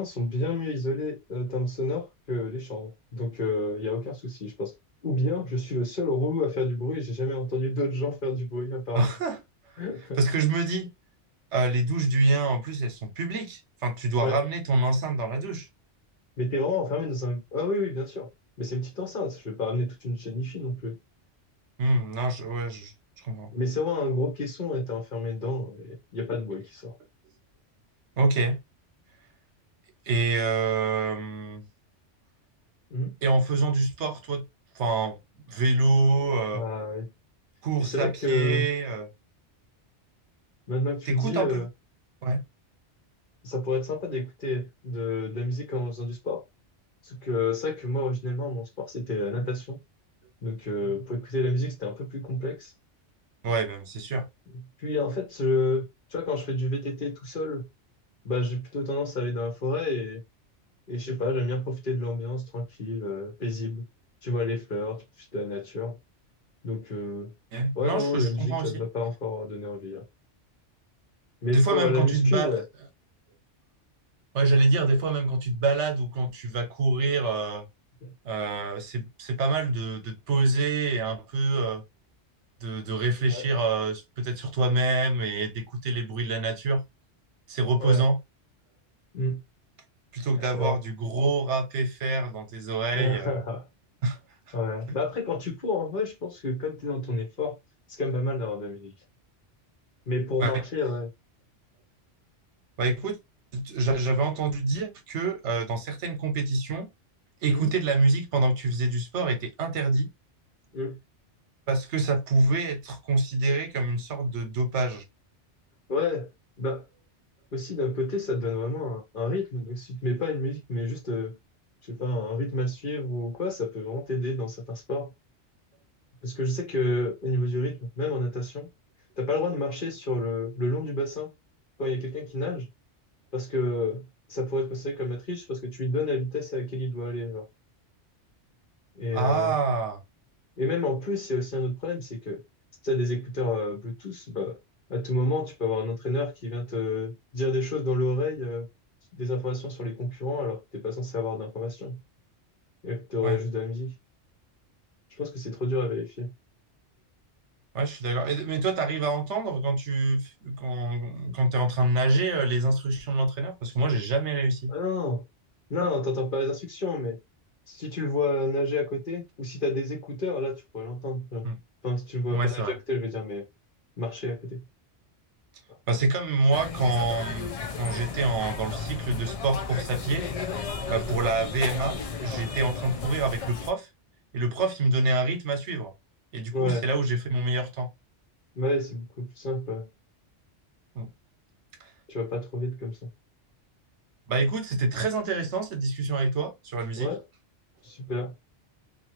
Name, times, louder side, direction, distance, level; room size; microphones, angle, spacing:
voice 1, 0.0-4.7 5.0-9.1 9.8-10.2 14.2-14.4 16.4-18.3 18.6-21.0 23.5-26.9 32.9-33.1 36.5-37.1 37.8-38.7 40.7-41.7 43.4-46.4 47.0-49.8 50.4-52.7 54.8-57.7 58.2-60.2 60.9-63.8 64.2-66.0 66.6-67.3 67.7-70.0 71.4-72.6 74.8-74.9 78.0-78.1 83.3-83.4 87.8-88.0 89.1-89.4 90.3-90.8 92.9-93.6 94.5-97.6 97.9-98.9 100.1-101.1 107.5-107.8 110.7-111.0 115.9-116.3 116.6-116.8 117.5-121.4 121.8-125.1 126.2-128.7 129.2-131.3 131.8-132.7 133.3-137.4 138.9-139.5 140.6-142.4 142.8-144.6 144.9-148.7 149.2-152.0 152.8-153.9 155.1-156.3 164.7-165.2 165.7-167.2 167.7-171.5 171.8-173.4 174.0-174.6 175.7-175.8 186.5-186.9 188.6-189.9 192.1-193.0 197.0-197.2 197.8-198.3, left 2 dB, 50° left, 1.0 m, -29 dB
voice 2, 8.9-9.4 10.2-10.9 11.5-15.7 21.8-22.9 23.2-23.5 28.2-28.6 30.1-31.7 33.2-34.4 34.7-36.7 37.6-39.1 41.1-41.6 42.2-42.4 53.4-54.3 67.5-68.8 71.5-72.6 74.3-77.7 78.2-81.8 82.6-86.8 87.5-88.2 90.1-93.4 94.0-94.2 100.4-100.6 102.8-103.2 103.5-106.9 107.4-110.1 111.7-115.0 139.1-140.0 153.2-153.4 157.7-164.7 171.4-171.6 172.3-172.7 175.9-180.3 180.9-183.9 184.3-185.9 186.3-187.9 190.9-191.1 191.8-191.9 194.3-197.1, right 3 dB, 80° right, 1.1 m, -26 dB
sound 1, 176.5-183.7, left 5 dB, 70° left, 0.3 m, -34 dB
2.7 x 2.5 x 2.9 m
omnidirectional pair, 1.2 m